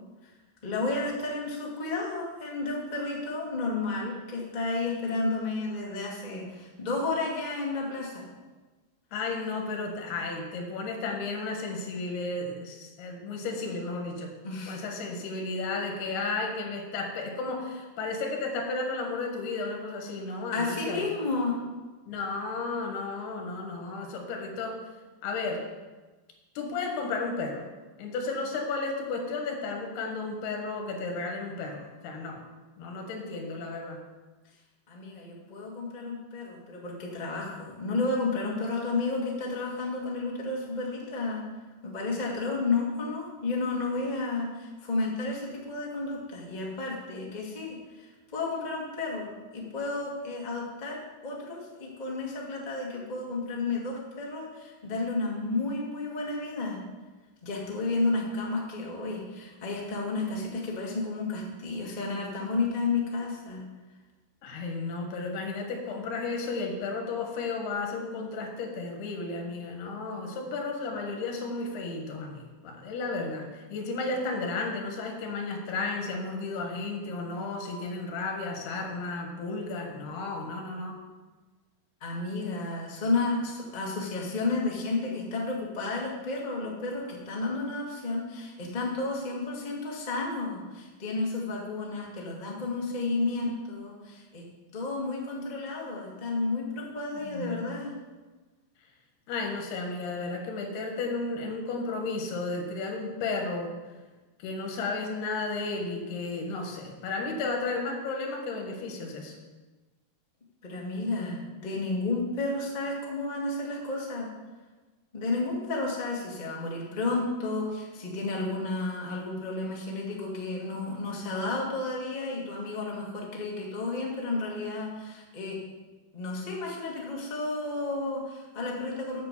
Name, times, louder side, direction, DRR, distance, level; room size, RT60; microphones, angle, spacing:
voice 1, 0.6-8.3 14.4-14.8 20.5-21.7 34.9-41.4 41.8-56.8 57.4-63.6 82.0-94.4 94.7-97.9 110.6-114.3 115.1-125.6 126.1-129.2, left 3 dB, 55° left, -3 dB, 0.4 m, -32 dB
voice 2, 9.1-14.4 14.7-21.1 22.1-24.8 25.2-25.6 26.6-27.7 28.0-32.4 32.8-34.0 64.4-81.0 97.2-97.7 99.3-103.7 104.4-109.4, left 3 dB, 85° left, 2 dB, 3.6 m, -33 dB
8.9 x 6.1 x 7.3 m, 1.2 s
omnidirectional pair, 4.5 m